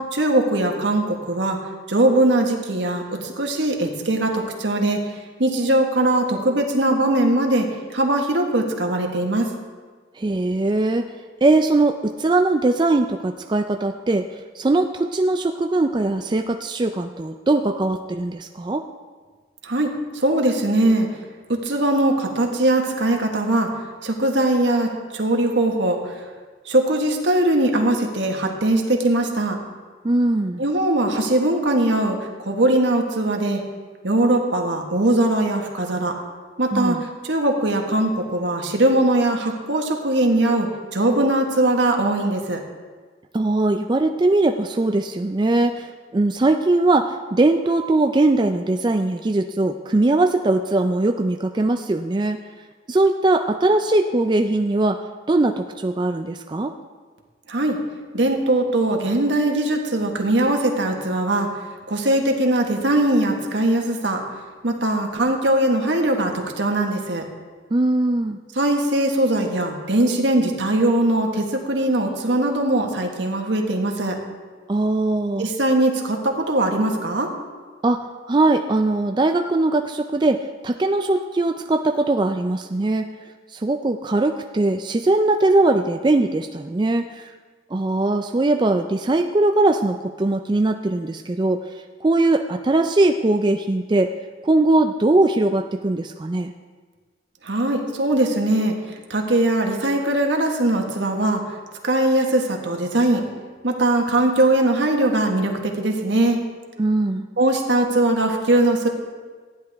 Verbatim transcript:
中国や韓国は丈夫な時期や美しい絵付けが特徴で、日常から特別な場面まで幅広く使われています。へえ、えーその器のデザインとか使い方って、その土地の食文化や生活習慣とどう関わってるんですか？はい、そうですね。器の形や使い方は食材や調理方法、食事スタイルに合わせて発展してきました。うん。日本は箸文化に合う小ぶりな器で、ヨーロッパは大皿や深皿、また中国や韓国は汁物や発酵食品に合う丈夫な器が多いんです。ああ、言われてみればそうですよね。うん、最近は伝統と現代のデザインや技術を組み合わせた器もよく見かけますよね。そういった新しい工芸品にはどんな特徴があるんですか？はい、伝統と現代技術を組み合わせた器は個性的なデザインや使いやすさ、また環境への配慮が特徴なんです。うーん。再生素材や電子レンジ対応の手作りの器なども最近は増えています。あ実あ。際に使ったことはありますか？あ、はい。あの、大学の学食で竹の食器を使ったことがありますね。すごく軽くて自然な手触りで便利でしたよね。ああ、そういえばリサイクルガラスのコップも気になってるんですけど、こういう新しい工芸品って今後どう広がっていくんですかね。はい、そうですね。竹やリサイクルガラスの器は使いやすさとデザイン、また環境への配慮が魅力的ですね。うん。こうした器が普及のす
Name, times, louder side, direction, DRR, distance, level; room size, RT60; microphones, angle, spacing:
voice 1, 0.0-1.6 1.9-5.0 5.4-9.5 19.6-21.1 21.5-23.7 24.0-26.1 26.6-29.6 30.6-33.6 34.0-36.2 36.6-37.0 37.2-42.6 57.5-57.8 58.1-61.5 61.9-64.2 64.6-67.3 68.5-74.2 75.4-77.3 97.4-98.7 99.1-101.4 101.8-103.2 103.6-106.4 107.4-108.9, right 1 dB, 80° right, 2 dB, 1.5 m, -20 dB
voice 2, 10.2-11.1 11.4-18.8 30.0-30.6 36.7-37.0 43.3-52.4 52.9-55.0 55.3-56.7 67.7-68.4 74.7-75.5 77.8-83.1 83.5-87.3 87.7-91.6 92.0-94.1 94.4-96.5 106.8-107.3, right 2 dB, 25° right, 5 dB, 0.4 m, -20 dB
15.0 x 10.0 x 3.5 m, 1.4 s
head